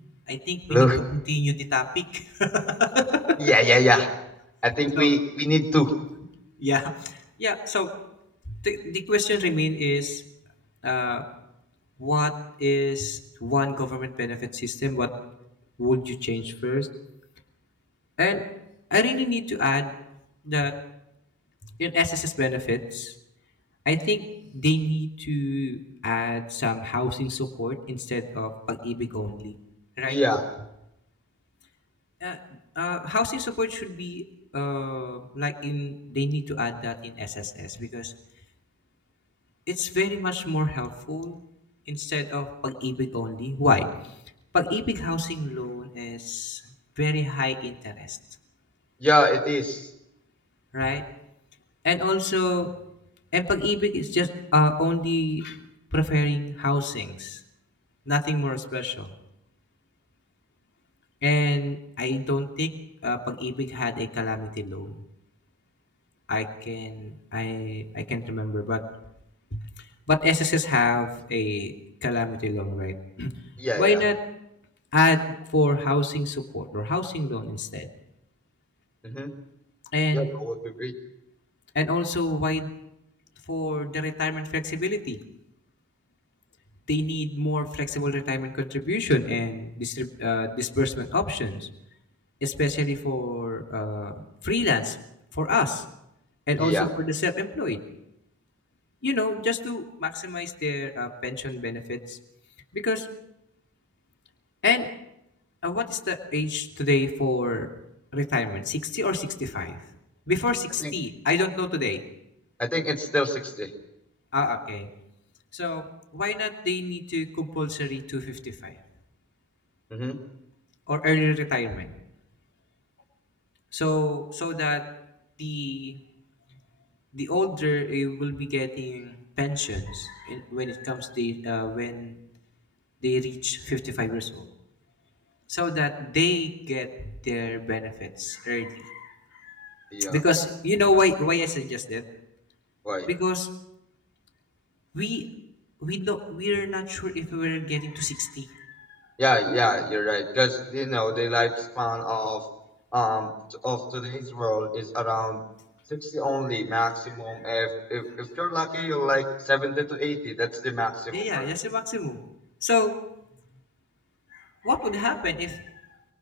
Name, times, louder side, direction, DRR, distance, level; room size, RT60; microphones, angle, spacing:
voice 1, 0.3-0.9 1.1-3.4 4.9-5.1 6.6-7.9 8.5-10.2 10.8-11.2 12.0-12.3 12.6-15.1 15.8-16.9 18.2-18.4 18.9-19.9 20.4-20.7 21.8-23.1 23.8-24.2 24.5-25.8 26.0-29.5 30.0-30.2 32.2-32.4 32.7-34.2 34.5-38.1 39.7-41.4 41.9-44.1 44.5-46.6 47.0-48.2 50.7-51.0 51.8-52.7 53.3-55.6 55.9-57.4 58.1-59.1 61.2-62.8 63.0-65.0 66.3-68.8 69.5-69.6 70.1-71.7 72.0-73.3 73.8-74.1 74.9-77.9 79.9-80.3 81.7-82.7 83.5-85.2 86.9-91.7 92.4-94.1 94.4-95.0 95.3-95.8 96.5-97.8 99.0-102.2 102.7-103.1 104.6-104.9 105.6-107.7 108.1-109.8 110.3-112.0 114.3-114.9 115.5-118.7 120.9-121.8 123.7-124.8 125.4-126.0 127.1-132.2 133.0-134.5 135.5-136.9 137.2-139.1 139.4-139.7 140.1-142.0 143.1-143.5 144.9-145.3 145.8-148.9 157.4-157.5 161.1-162.2 162.6-162.9 164.3-165.8, left 2 dB, 55° left, 2 dB, 3.1 m, -27 dB
voice 2, 3.4-4.1 4.6-5.9 30.1-30.4 49.0-49.9 73.6-74.0 79.0-79.3 80.1-80.9 96.6-96.9 110.8-110.9 112.6-113.7 119.9-120.2 139.9-140.2 142.8-143.1 149.2-152.4 152.9-155.4 155.9-161.5, left 1 dB, 5° left, 3 dB, 4.2 m, -25 dB
28.5 x 23.5 x 6.3 m, 0.82 s
head